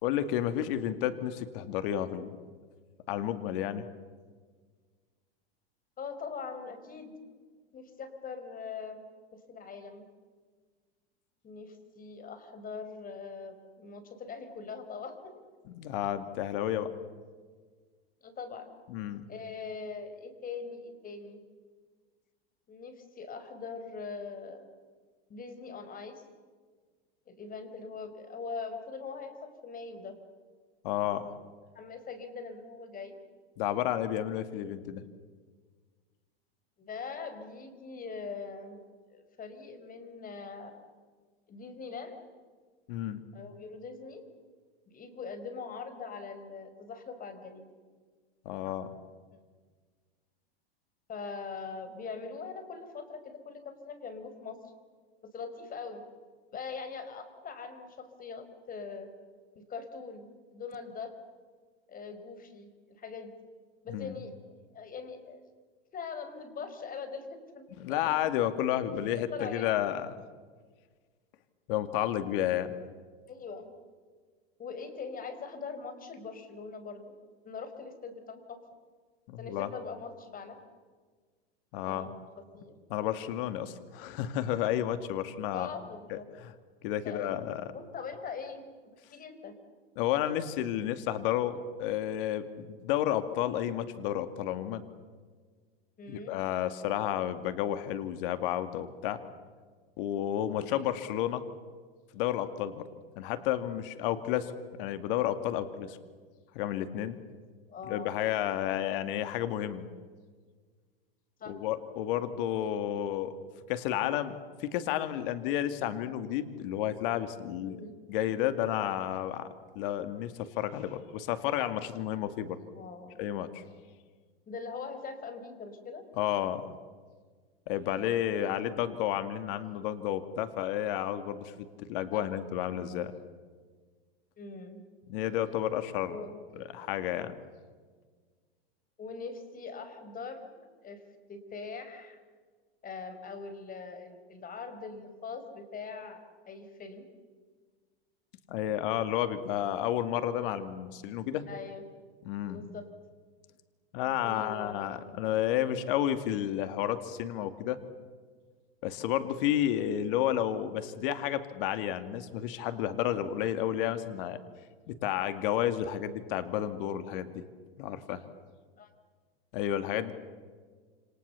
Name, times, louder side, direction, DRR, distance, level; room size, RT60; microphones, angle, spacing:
voice 1, 0.0-2.3 3.1-3.8 15.7-16.9 18.9-19.3 30.8-31.3 33.6-35.0 42.9-43.2 48.5-48.9 63.9-64.2 67.8-70.2 71.7-72.7 79.3-79.7 81.7-82.1 82.9-85.7 86.1-86.2 86.8-87.7 90.0-94.8 96.1-99.2 100.0-101.4 102.1-102.9 103.2-104.5 104.8-106.0 106.5-107.2 107.8-109.8 111.5-113.3 113.7-117.8 118.1-119.5 119.7-122.6 123.2-123.6 126.2-126.6 127.7-131.5 131.8-133.1 135.1-136.2 136.6-137.3 148.5-151.5 152.2-152.6 153.9-157.8 158.8-164.4 164.9-167.4 167.8-168.2 169.5-170.1, left 11 dB, 60° left, 10 dB, 2.4 m, -31 dB
voice 2, 6.0-7.1 7.7-9.0 9.5-10.0 11.4-15.2 18.2-18.7 19.3-21.4 22.7-24.6 25.3-26.1 27.3-30.1 31.7-33.1 36.8-38.8 39.1-40.9 41.5-42.2 43.3-44.2 44.9-47.6 51.1-54.6 55.3-56.0 56.5-59.1 59.7-61.1 61.9-62.7 63.0-63.3 63.8-65.4 65.9-67.3 67.5-68.3 69.1-69.7 73.3-73.7 74.6-77.0 77.4-78.6 79.4-80.6 81.8-82.2 82.5-82.7 85.5-86.3 87.0-87.4 87.7-89.5 96.0-96.4 100.7-100.9 107.7-108.2 111.4-111.6 117.6-117.9 122.7-123.2 124.5-126.0 128.3-128.7 132.1-132.3 134.4-134.8 136.1-136.4 139.0-141.0 141.3-142.2 142.8-147.1 151.5-151.8 152.5-152.9 154.0-154.9 159.5-159.6 168.8-168.9, left 5 dB, 25° left, 8 dB, 4.9 m, -42 dB
29.0 x 28.0 x 7.0 m, 1.5 s
hypercardioid pair, 100°, 31 cm